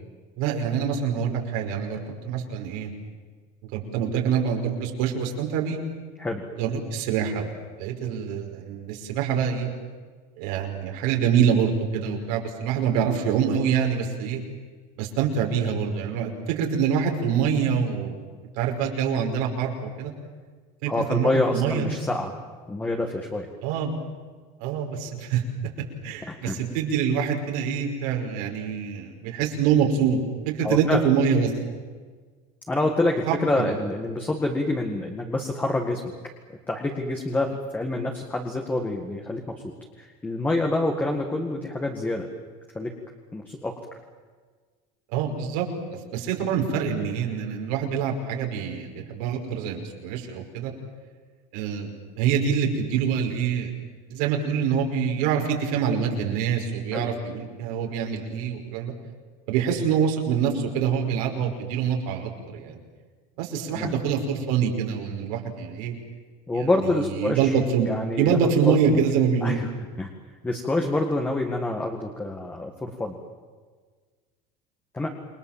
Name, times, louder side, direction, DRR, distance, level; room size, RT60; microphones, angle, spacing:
voice 1, 0.4-2.9 3.7-5.8 6.6-7.5 7.8-9.7 10.4-14.4 15.0-18.2 18.6-20.1 20.8-22.0 23.6-24.0 24.6-25.4 26.0-30.2 30.5-31.5 33.3-33.7 45.1-45.7 46.1-50.7 51.5-53.7 54.1-58.9 59.5-62.8 63.4-65.9 66.5-67.9 68.2-69.6, right 7 dB, 80° right, 2 dB, 5.4 m, -25 dB
voice 2, 20.9-22.3 22.7-23.5 26.3-26.5 30.6-31.0 32.7-36.0 36.7-39.7 40.0-42.3 42.7-42.9 43.3-43.7 56.9-57.1 63.7-63.9 66.5-67.5 67.9-69.0 69.4-69.7 70.0-70.1 70.4-73.1 74.9-75.1, left 2 dB, 10° left, 2 dB, 2.0 m, -27 dB
29.0 x 22.5 x 7.5 m, 1.5 s
cardioid pair, 170°, 18 cm